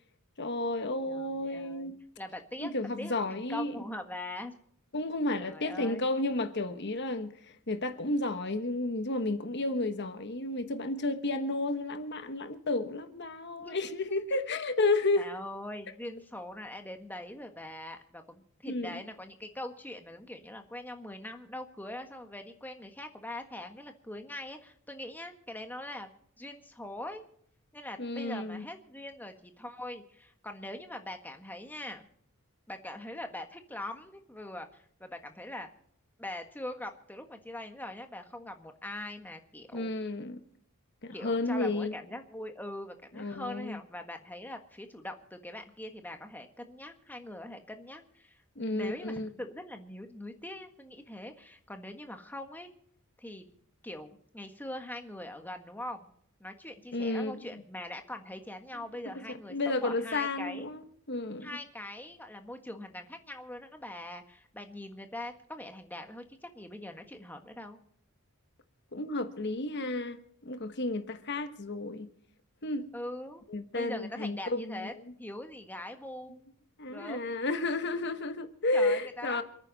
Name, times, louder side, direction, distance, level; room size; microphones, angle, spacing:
voice 1, 0.4-2.0 2.6-3.8 4.9-15.4 18.7-19.0 28.0-28.6 39.7-40.4 41.0-41.9 43.1-43.8 48.6-49.3 56.9-57.4 58.7-58.8 59.1-61.5 68.9-72.1 72.6-72.9 73.5-74.9 76.8-79.4, left 2 dB, 50° left, 1.3 m, -32 dB
voice 2, 1.1-2.7 3.0-4.5 5.4-6.1 13.6-14.6 15.2-26.1 26.4-27.2 27.7-32.1 32.7-35.7 36.2-39.9 41.1-52.7 53.2-53.4 53.8-56.0 56.4-60.7 61.4-67.8 72.9-73.4 73.7-74.9 75.2-76.4 76.9-77.3 78.7-79.4, left 1 dB, 10° left, 1.5 m, -42 dB
28.0 x 9.7 x 4.1 m
head